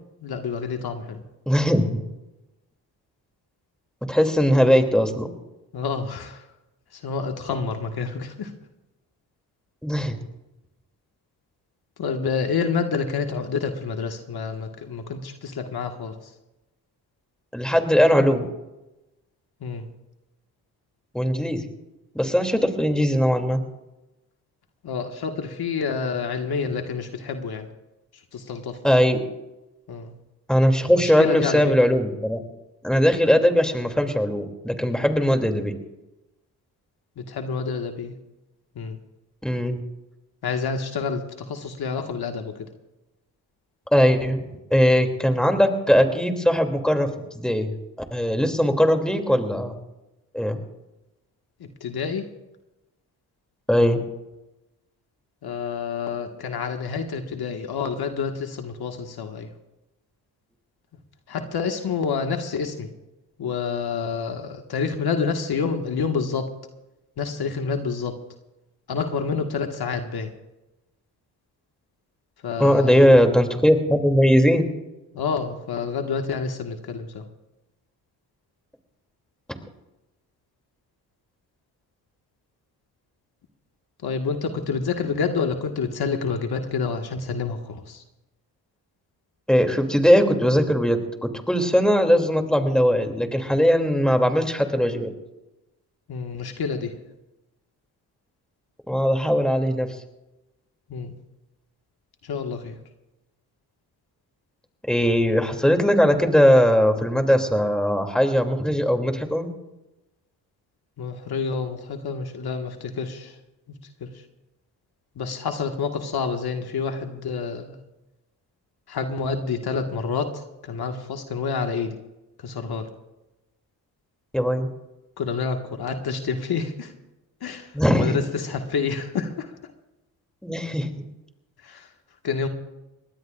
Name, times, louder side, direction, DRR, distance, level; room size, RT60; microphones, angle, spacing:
voice 1, 0.2-1.2 5.7-6.4 6.9-8.5 12.0-16.1 19.6-19.9 24.8-27.7 28.3-28.8 29.9-30.1 30.9-31.6 37.2-38.2 38.7-39.0 40.4-42.7 51.8-52.3 55.4-59.5 61.3-62.9 63.4-66.5 67.2-68.2 68.9-70.3 72.4-73.2 75.1-77.2 84.0-88.0 96.1-96.9 100.9-101.1 102.2-102.8 111.0-113.3 114.0-114.1 115.1-117.8 118.9-120.3 120.6-122.0 122.4-122.9 125.2-126.9 127.4-129.5 131.6-131.9 132.2-132.5, left 5 dB, 60° left, 4 dB, 1.8 m, -28 dB
voice 2, 1.5-1.9 4.1-5.3 9.8-10.2 17.5-18.5 21.1-21.6 22.1-23.6 28.8-29.2 30.5-32.4 32.8-35.7 39.4-39.8 43.9-44.4 44.7-47.7 48.1-49.8 50.3-50.6 53.7-54.0 72.6-74.7 89.5-95.1 98.9-99.9 104.9-109.5 124.3-124.7 127.7-128.2 130.4-130.9, equal, ahead, 4 dB, 2.9 m, -20 dB
23.5 x 19.0 x 2.5 m, 0.98 s
supercardioid pair, 55°, 43 cm